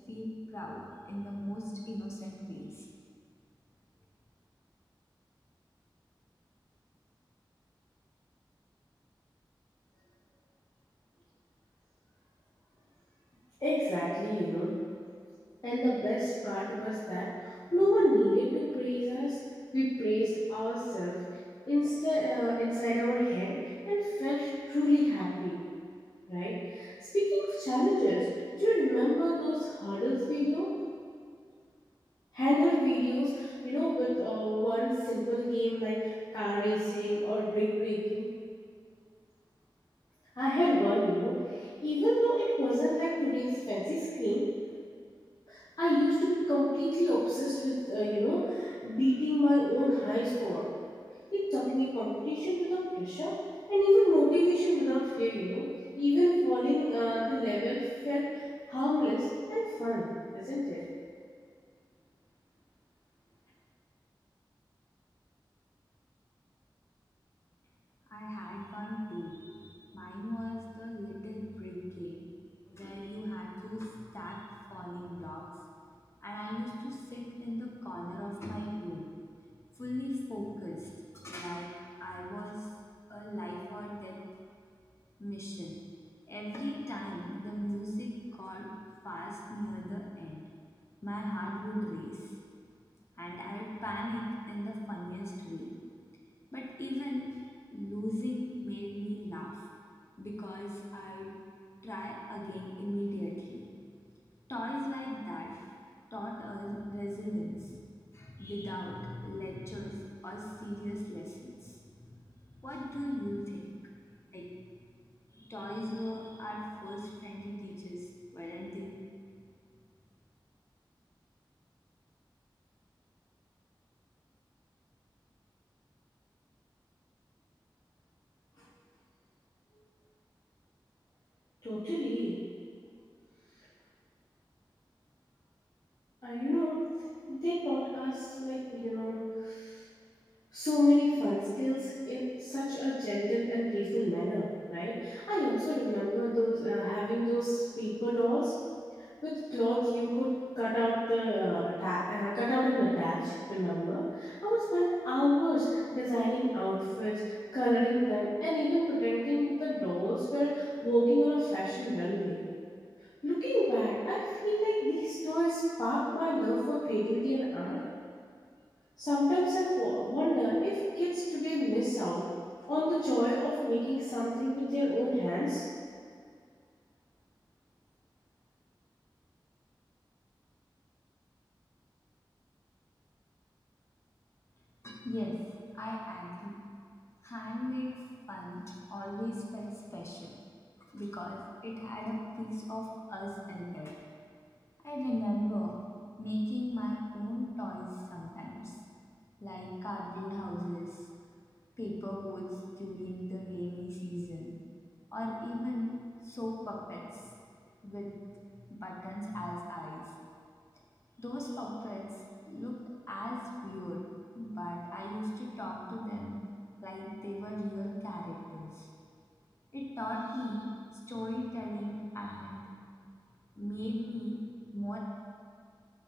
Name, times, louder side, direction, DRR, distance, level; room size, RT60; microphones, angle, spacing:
voice 1, 0.1-2.9 68.1-72.3 72.7-75.4 76.2-79.1 79.8-81.7 82.0-82.7 83.1-84.2 85.2-85.8 86.3-88.7 89.0-90.4 91.0-92.3 93.2-95.7 96.5-97.4 97.7-99.6 100.2-101.3 101.8-103.7 104.5-105.6 106.1-113.8 114.3-114.5 115.3-118.9 184.8-185.4 185.7-186.6 187.2-187.9 188.3-190.3 190.9-193.9 194.8-195.7 196.2-198.7 199.4-201.1 201.8-204.6 205.1-205.9 206.2-207.3 207.8-208.2 208.7-210.0 211.2-212.1 212.5-212.7 213.1-214.0 214.3-216.4 216.8-218.9 219.7-222.6 223.6-224.4 224.7-225.0, left 1 dB, 35° left, -3 dB, 1.0 m, -39 dB
voice 2, 13.6-14.7 15.6-19.4 19.7-21.1 21.7-25.6 26.3-28.3 28.5-30.7 32.3-38.3 40.3-44.4 45.5-50.6 51.3-53.3 53.7-55.7 55.9-60.1 60.3-60.8 131.6-132.4 136.2-136.8 137.3-139.8 140.5-148.5 149.2-150.3 150.6-162.4 163.2-167.8 169.0-172.2 172.7-175.6, equal, 50° left, -11 dB, 1.3 m, -29 dB
5.8 x 5.2 x 3.6 m, 2.2 s
wide cardioid pair, 55°, 8 cm